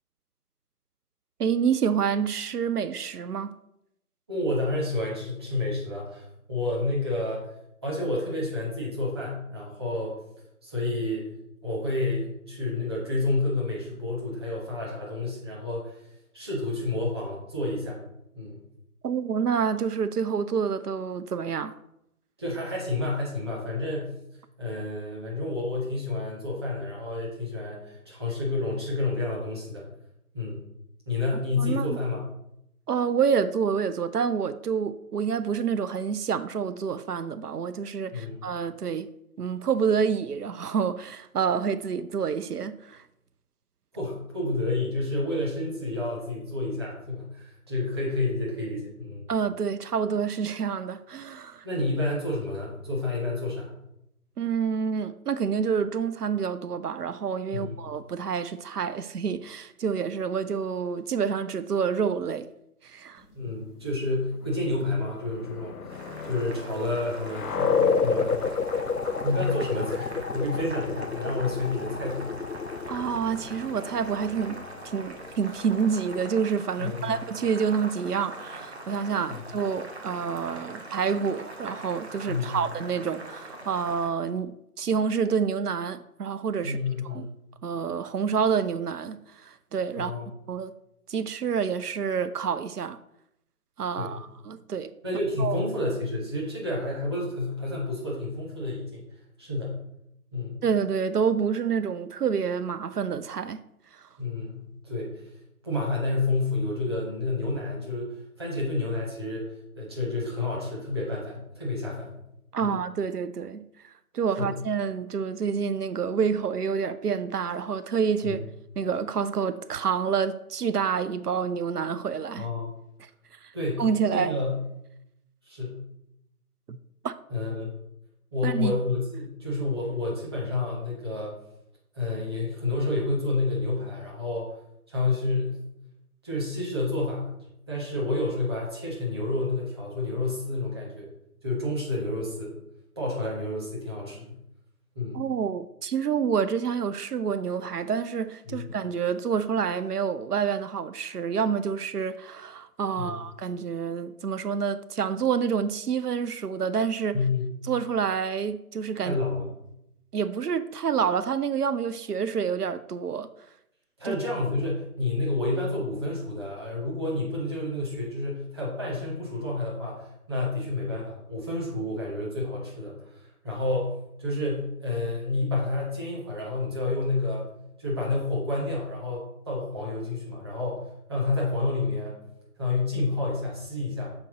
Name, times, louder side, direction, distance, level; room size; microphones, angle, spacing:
voice 1, 1.4-3.6 19.0-21.8 31.6-31.9 32.9-39.1 39.4-43.0 49.3-51.6 54.4-62.5 62.8-63.2 72.9-86.8 87.1-87.3 87.6-90.1 90.5-90.7 91.1-93.0 93.8-94.9 95.4-95.7 100.6-103.6 103.9-104.1 112.5-118.4 118.8-122.5 123.0-123.5 123.8-124.3 126.7-126.8 127.0-127.1 128.4-128.7 145.1-157.2 157.7-159.2 160.1-163.3 164.0-164.2, right 6 dB, 85° right, 0.5 m, -28 dB
voice 2, 4.3-7.5 7.8-10.2 10.6-11.3 11.6-16.0 16.3-18.0 18.3-18.6 22.4-24.1 24.6-29.8 30.3-30.6 31.1-32.2 38.1-38.4 43.9-49.2 51.6-53.7 57.5-57.8 63.3-68.6 69.2-72.3 76.8-77.2 79.3-79.4 82.3-82.7 86.6-87.3 89.9-90.3 93.9-94.2 95.0-99.0 99.4-99.7 100.3-100.6 104.2-105.3 105.6-112.1 112.6-112.7 114.4-114.5 118.2-118.4 122.4-122.7 123.5-124.5 125.4-125.8 127.3-127.7 128.3-131.4 131.9-134.6 134.9-135.6 136.2-137.4 137.7-141.1 141.4-142.5 143.0-144.4 144.9-145.2 148.4-148.6 153.0-153.2 157.1-157.4 159.0-159.4 164.0-177.5 177.8-182.2 182.6-184.1, left 2 dB, 15° right, 1.2 m, -29 dB
sound 1, 64.9-76.3, left 5 dB, 85° left, 0.6 m, -31 dB
Boiling, 65.9-84.1, right 2 dB, 45° right, 1.0 m, -42 dB
7.1 x 4.2 x 3.9 m
figure-of-eight pair, 155°, 45 cm